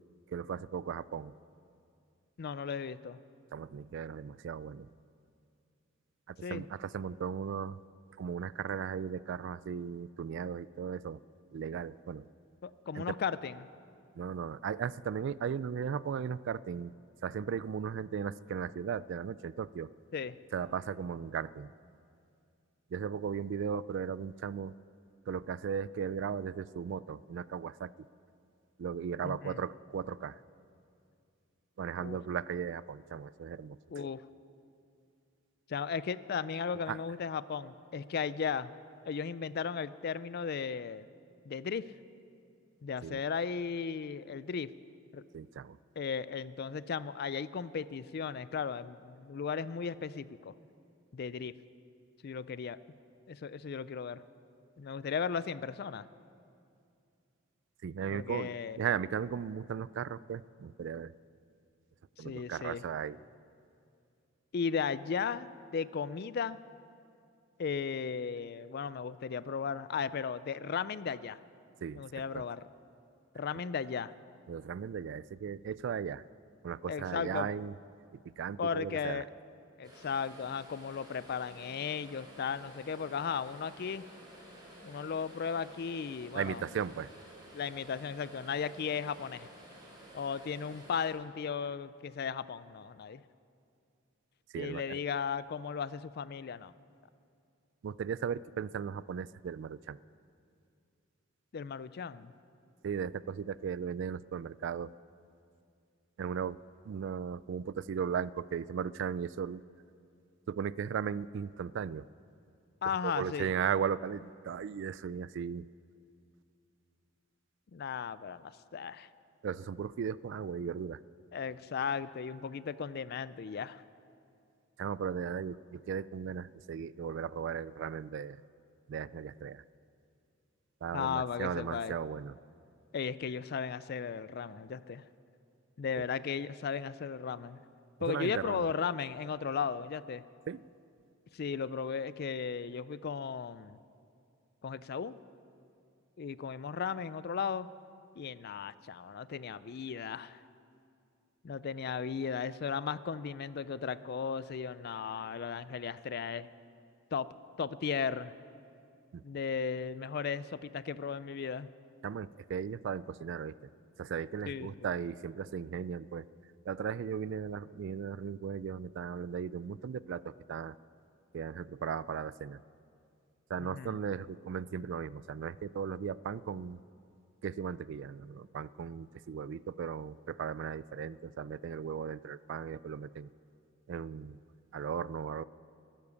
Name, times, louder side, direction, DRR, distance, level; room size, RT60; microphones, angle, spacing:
voice 1, 0.3-1.3 3.5-4.9 6.3-7.8 8.2-11.2 11.5-12.3 13.0-13.2 14.2-16.9 17.2-19.9 20.5-21.7 22.9-24.7 25.3-27.9 28.8-30.4 31.8-33.8 36.9-37.0 43.0-43.2 45.3-45.8 57.8-61.1 62.2-63.2 71.8-72.0 72.3-72.4 74.5-76.2 76.6-77.7 78.3-79.2 86.3-87.1 94.5-95.0 97.8-100.0 102.8-104.9 106.2-106.6 106.9-109.6 110.5-112.1 113.0-115.7 119.4-121.0 124.8-128.4 128.9-129.6 130.8-132.4 136.0-136.1 138.1-138.7 140.5-140.6 159.1-159.2 162.0-163.5 164.0-166.3 166.7-170.8 171.3-172.6 173.5-176.8 177.4-183.3 183.9-184.4 184.7-185.4, right 7 dB, 60° right, 19 dB, 0.3 m, -36 dB
voice 2, 2.4-3.2 6.4-6.6 12.6-13.7 20.1-20.4 29.2-29.6 32.0-32.2 33.9-34.2 35.7-38.7 39.1-41.1 41.5-41.9 42.8-44.7 45.1-45.2 46.0-50.5 51.1-51.5 52.2-52.8 53.3-54.2 54.8-56.1 58.1-58.8 62.2-62.8 64.5-66.6 67.6-71.4 71.9-72.7 73.3-74.1 76.9-77.5 78.6-79.3 79.8-84.0 84.8-86.6 87.5-89.5 90.1-93.2 94.5-96.7 101.5-102.3 112.8-113.5 117.7-119.1 121.3-123.8 130.9-131.9 132.9-135.0 135.8-137.6 138.0-140.2 141.3-143.8 144.6-145.2 146.2-147.7 148.2-150.4 151.4-156.5 157.1-157.3 157.6-158.3 159.2-161.7 164.5-164.9 173.6-174.0, left 6 dB, 50° left, 17 dB, 0.4 m, -36 dB
sound 1, 79.8-91.1, right 1 dB, 20° right, 3.9 m, -53 dB
14.5 x 12.0 x 6.9 m, 2.4 s
head